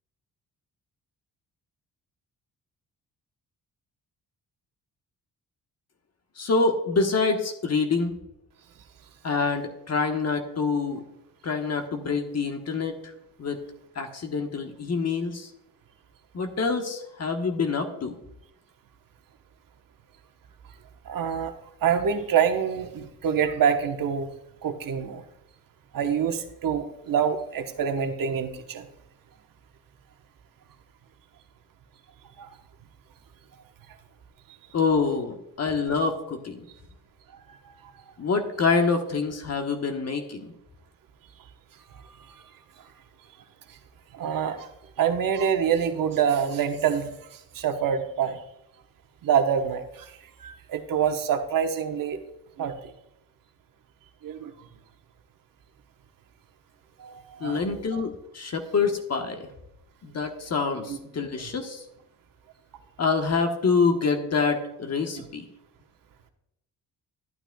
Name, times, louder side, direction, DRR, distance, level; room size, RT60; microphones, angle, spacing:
voice 1, 6.4-8.2 9.2-11.0 11.4-13.1 13.4-13.6 13.9-15.5 16.3-18.1 34.7-36.6 38.2-40.5 57.4-59.5 60.0-61.8 63.0-65.5, left 4 dB, 45° left, 5 dB, 1.2 m, -26 dB
voice 2, 21.0-21.5 21.8-24.3 24.6-25.2 25.9-28.9 32.4-32.5 37.8-37.9 41.9-42.4 43.7-43.8 44.1-44.7 45.0-48.4 49.2-50.1 50.4-52.2 52.6-52.9 54.2-54.5 57.0-57.6 57.9-58.0 60.8-61.0, right 7 dB, 65° right, 6 dB, 1.1 m, -26 dB
12.0 x 9.0 x 2.3 m, 0.85 s
cardioid pair, 90°, 36 cm